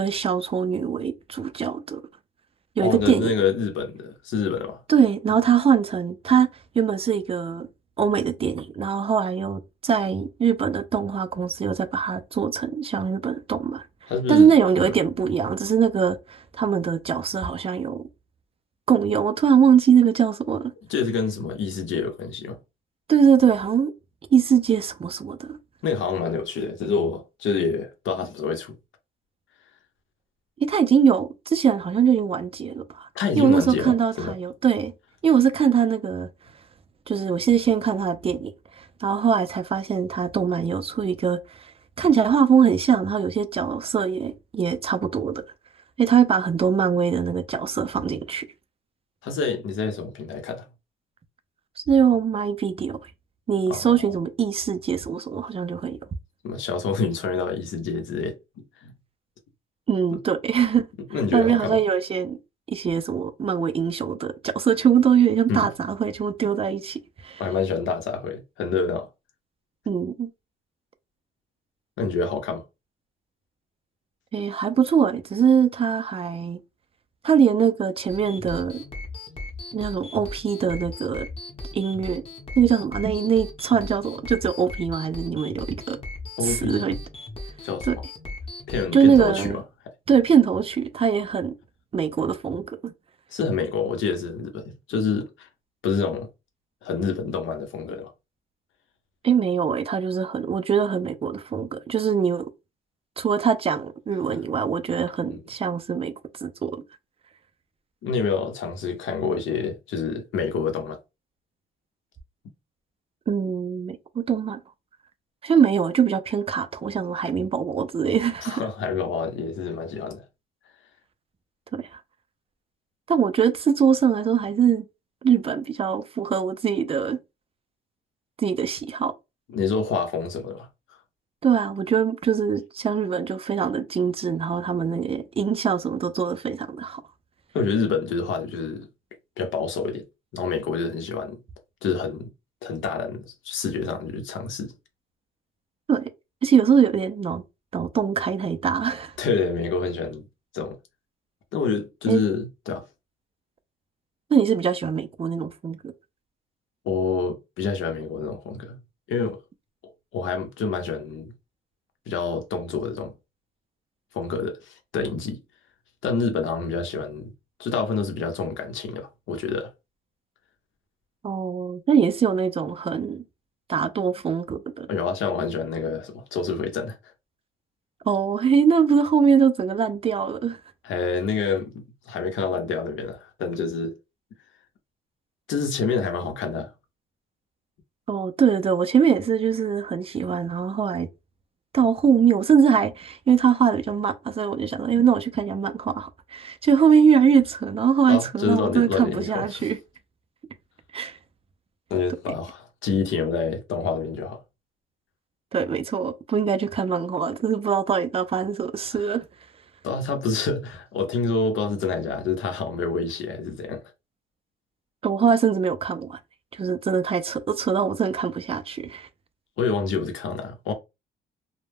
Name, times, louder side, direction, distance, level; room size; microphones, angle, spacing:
voice 1, 0.0-2.0 2.8-3.3 4.9-6.5 6.8-7.7 8.0-13.9 14.3-18.0 18.9-20.7 23.1-23.9 24.3-25.6 30.6-33.1 33.4-34.9 35.2-36.3 37.1-38.5 38.8-41.4 42.0-45.4 46.0-48.5 51.9-53.0 53.5-56.0 59.9-60.9 61.3-62.4 62.7-67.4 69.9-70.3 74.3-76.6 77.2-78.8 79.7-81.3 81.7-82.2 82.6-86.0 86.4-86.9 87.8-88.0 88.9-89.6 90.1-91.5 91.9-92.9 99.2-102.5 103.2-106.1 106.4-106.8 113.3-114.6 115.4-118.6 121.7-121.9 123.1-124.8 125.2-127.2 128.4-129.1 131.4-137.0 145.9-146.1 146.4-147.4 147.7-149.1 152.1-152.2 154.3-155.8 171.2-173.2 173.7-174.9 178.1-180.6 188.1-191.1 191.7-199.8 200.9-201.2 205.5-209.2 215.0-216.2 216.5-219.1, right 7 dB, 30° right, 0.4 m, -22 dB
voice 2, 2.8-4.8 14.1-14.9 20.9-22.6 25.8-28.8 33.1-34.3 49.2-50.6 53.7-54.1 56.4-58.4 58.8-58.9 61.1-61.8 65.5-65.7 67.4-69.1 72.0-72.6 86.4-87.0 87.6-88.0 88.7-89.6 93.3-95.5 95.8-96.3 96.8-98.1 105.2-105.4 108.0-111.0 118.4-120.2 129.5-131.0 137.5-138.9 139.4-140.1 140.3-141.4 141.8-142.3 142.6-144.7 149.2-150.2 150.5-150.8 151.5-152.8 156.8-158.8 159.1-159.4 160.1-161.3 162.1-163.1 164.1-165.4 166.0-167.3 167.6-169.7 174.9-177.0 180.8-183.9 185.5-186.7 198.1-199.7 201.9-204.4 208.9-209.0 209.8-213.8 219.6-220.7, left 5 dB, 75° left, 0.7 m, -27 dB
sound 1, 78.1-89.5, left 2 dB, 30° left, 0.8 m, -38 dB
2.1 x 2.1 x 3.3 m
cardioid pair, 90°, 20 cm